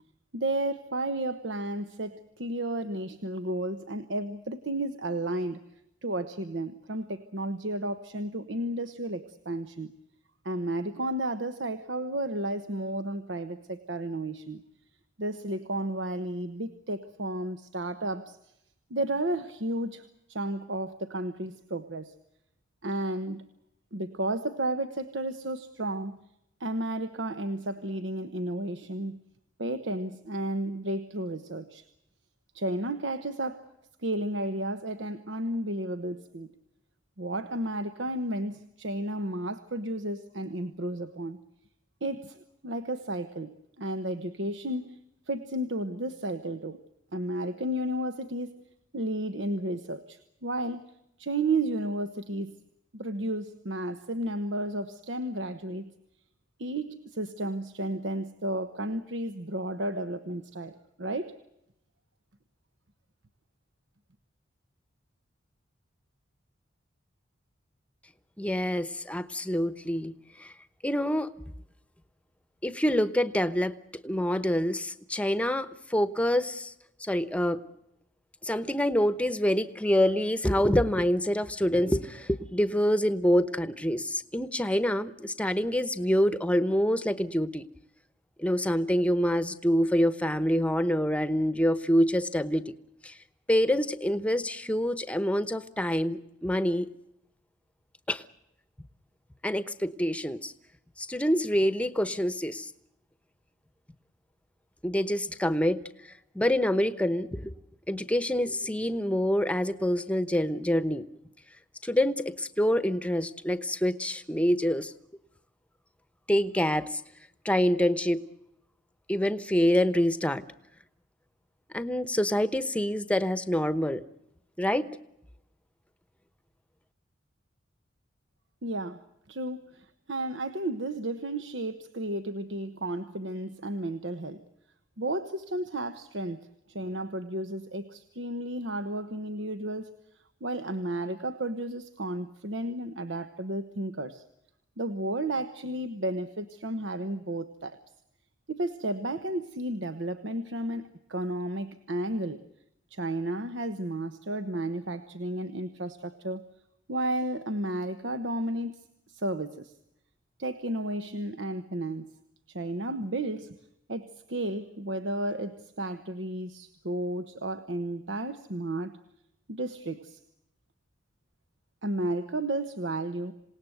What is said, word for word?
Their five year plans set clear national goals, and everything is aligned to achieve them, from technology adoption to industrial expansion. America, on the other side, however, relies more on private sector innovation. The Silicon Valley, big tech firms, startups, they drive a huge chunk of the country's progress. And because the private sector is so strong, America ends up leading in innovation, patents, and breakthrough research. China catches up, scaling ideas at an unbelievable speed. What America invents, China mass produces and improves upon. It's like a cycle, and the education fits into this cycle too. American universities lead in research, while Chinese universities produce massive numbers of STEM graduates. Each system strengthens the country's broader development style, right? Yes, absolutely. You know, if you look at developed models, China focus, sorry, uh, something I notice very clearly is how the mindset of students differs in both countries. In China, studying is viewed almost like a duty, you know, something you must do for your family honor and your future stability. Parents invest huge amounts of time, money, and expectations. Students rarely question this. They just commit. But in American, education is seen more as a personal jour- journey. Students explore interest like switch majors, take gaps, try internship, even fail and restart. And society sees that as normal, right? Yeah, true. And I think this difference shapes creativity, confidence, and mental health. Both systems have strength. China produces extremely hardworking individuals, while America produces confident and adaptable thinkers. The world actually benefits from having both types. If I step back and see development from an economic angle, China has mastered manufacturing and infrastructure, while America dominates services, tech innovation, and finance. China builds at scale, whether it's factories, roads, or entire smart districts. America builds value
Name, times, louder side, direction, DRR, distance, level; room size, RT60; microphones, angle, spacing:
voice 1, 0.3-5.6 6.0-9.9 10.4-14.6 15.2-18.4 18.9-20.0 20.3-22.1 22.8-23.5 23.9-26.2 26.6-29.2 29.6-31.9 32.5-33.7 34.0-36.5 37.2-41.4 42.0-45.0 45.3-46.8 47.1-48.6 48.9-50.9 51.2-52.6 52.9-55.9 56.6-61.4 128.6-129.0 129.3-134.4 135.0-136.5 136.7-139.9 140.4-144.2 144.8-147.8 148.5-152.4 152.9-156.4 156.9-159.7 160.4-162.1 162.5-163.6 163.9-169.0 169.5-170.2 171.8-173.3, right 1 dB, 70° right, 10 dB, 1.2 m, -32 dB
voice 2, 68.4-70.5 70.8-71.3 72.6-76.7 77.0-77.6 78.4-87.6 88.4-92.7 93.0-93.2 93.5-96.9 98.1-98.2 99.4-100.5 101.0-102.7 104.8-105.8 106.3-107.5 107.9-111.1 111.8-114.9 116.3-117.0 117.4-118.2 119.1-120.4 121.7-124.0 124.6-124.9, equal, 5° left, 12 dB, 1.0 m, -26 dB
27.0 x 18.5 x 8.0 m, 0.83 s
head